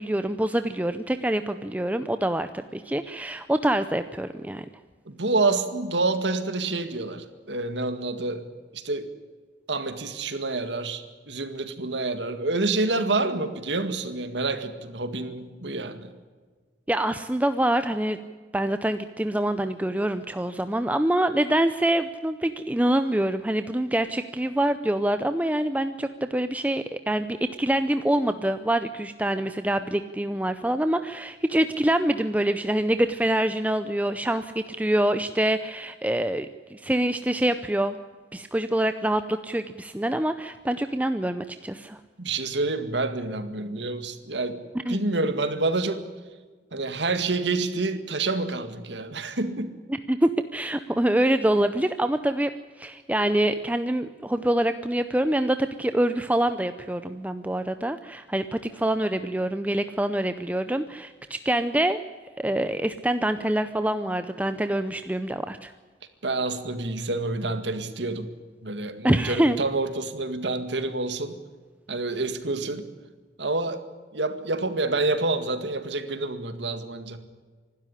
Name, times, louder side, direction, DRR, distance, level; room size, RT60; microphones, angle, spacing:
voice 1, 0.0-4.7 16.9-18.2 18.5-38.0 38.3-42.0 44.9-45.0 50.1-52.5 52.8-62.0 62.4-65.7 69.0-69.6, right 1 dB, 10° right, 9 dB, 0.6 m, -25 dB
voice 2, 5.1-8.5 8.7-9.1 9.7-16.1 42.2-46.1 46.7-49.8 66.2-68.3 68.6-71.4 71.9-72.9 73.4-73.8 74.1-77.2, right 3 dB, 80° right, 9 dB, 2.0 m, -28 dB
25.5 x 12.5 x 10.0 m, 1.5 s
head